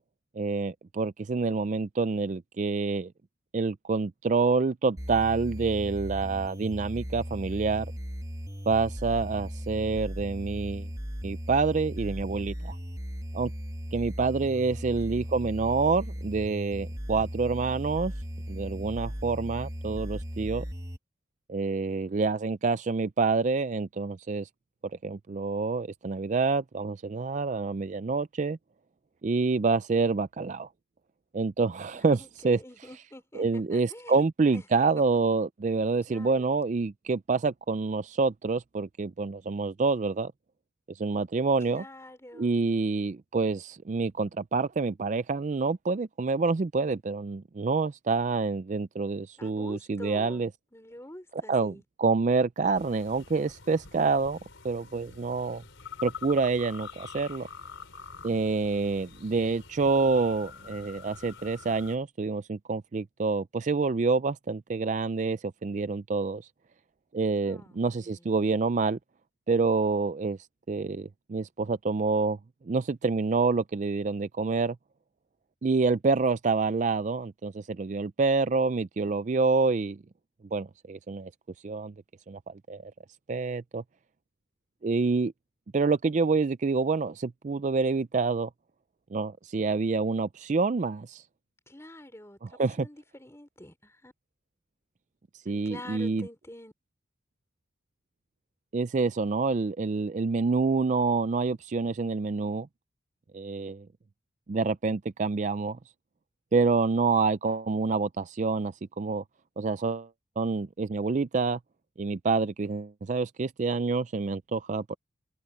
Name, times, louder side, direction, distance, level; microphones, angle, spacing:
voice 1, 0.4-3.1 3.5-7.9 8.7-10.9 11.2-12.8 13.3-13.5 13.9-18.1 18.5-20.6 21.5-24.5 25.0-28.6 29.2-30.7 31.3-32.6 33.3-40.3 41.0-41.8 42.4-50.5 51.3-54.4 54.6-55.6 56.0-57.5 58.2-66.4 67.1-69.0 69.5-70.4 70.7-72.4 72.7-74.8 75.6-80.0 80.5-81.3 81.6-81.9 82.3-82.9 83.3-83.8 84.8-85.3 85.7-88.5 89.1-91.2 92.6-92.9 95.5-96.3 98.7-102.7 103.3-103.9 104.5-105.8 106.5-109.2 109.6-110.1 110.4-111.6 112.0-115.0, right 4 dB, 40° right, 0.4 m, -27 dB
sound 1, 5.0-21.0, equal, 15° right, 1.3 m, -37 dB
voice 2, 14.4-15.4 31.9-34.2 34.5-34.7 35.3-35.4 36.1-36.5 41.7-42.6 49.4-50.5 50.7-51.8 67.4-68.3 91.7-94.1 95.6-96.7, left 1 dB, 15° left, 4.4 m, -47 dB
sound 2, 52.7-61.9, left 6 dB, 70° left, 3.8 m, -46 dB
head